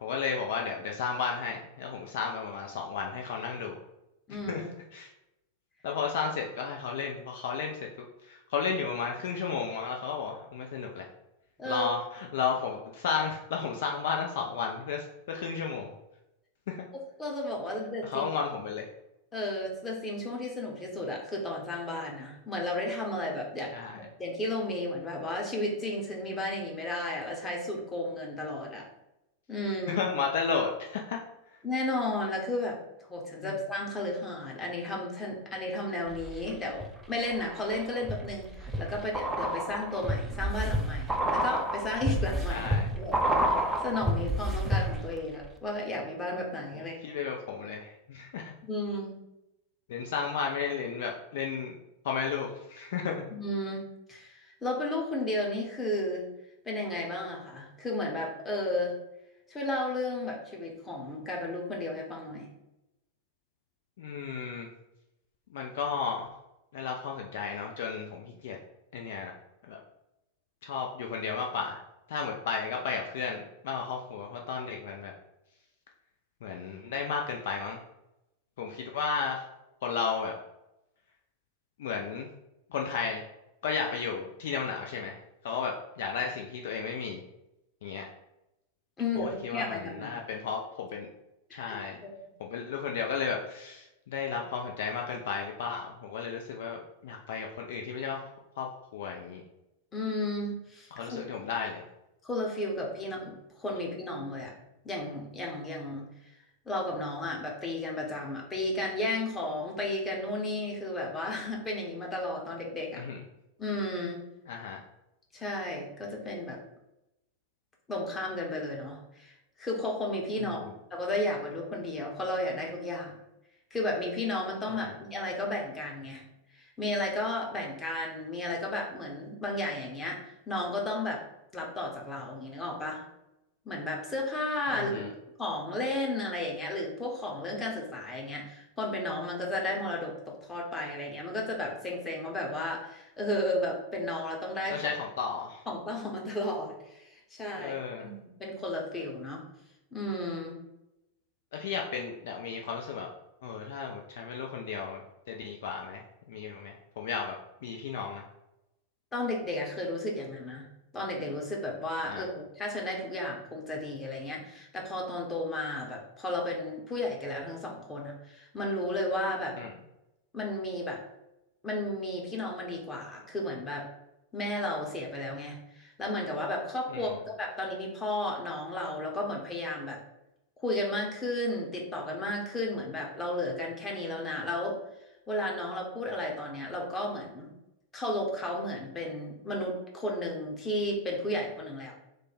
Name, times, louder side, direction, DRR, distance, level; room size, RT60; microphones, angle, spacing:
voice 1, 0.0-3.8 4.5-4.6 4.9-5.1 5.8-7.8 8.2-11.1 11.7-15.9 16.7-16.8 18.0-18.9 23.7-24.0 29.9-31.2 33.4-33.5 42.5-42.9 46.7-48.5 49.9-51.8 52.0-53.3 64.0-64.7 65.5-66.3 66.7-68.6 68.9-69.3 69.6-69.8 70.6-71.8 72.1-75.1 76.4-77.8 78.6-79.4 79.8-80.3 81.8-82.3 82.7-83.2 83.6-85.2 85.4-87.2 87.8-88.0 89.2-91.1 91.5-92.0 92.4-98.2 98.6-99.4 100.9-101.8 112.9-113.2 114.5-114.8 120.4-120.6 124.7-124.9 134.7-135.1 144.7-145.6 147.6-148.1 151.5-153.1 153.4-155.0 155.3-156.0 156.3-157.4 157.6-158.2 162.1-162.3 169.6-169.7 176.9-177.1, left 6 dB, 55° left, 1 dB, 0.3 m, -33 dB
voice 2, 4.3-4.7 11.6-11.9 16.9-18.3 19.3-28.8 29.5-30.0 31.6-32.8 33.1-47.2 48.6-49.2 53.3-56.3 56.6-59.0 59.5-62.5 89.0-90.2 91.5-92.1 99.9-101.4 102.2-104.5 104.8-106.0 106.7-113.1 113.6-114.2 115.3-116.6 117.9-123.2 123.7-126.2 126.5-131.2 131.5-133.0 133.6-135.0 135.4-144.9 145.7-149.4 149.9-150.6 159.1-160.7 160.9-169.6 170.3-171.0 171.6-173.9 174.3-180.0 180.6-184.8 185.3-187.5 187.9-191.9, left 1 dB, 20° left, -1 dB, 0.9 m, -33 dB
sound 1, 36.1-36.8 37.3-45.2 45.4-45.5, equal, 10° right, 0.4 m, -30 dB
3.2 x 2.1 x 4.0 m, 0.89 s
figure-of-eight pair, 90°, 0 cm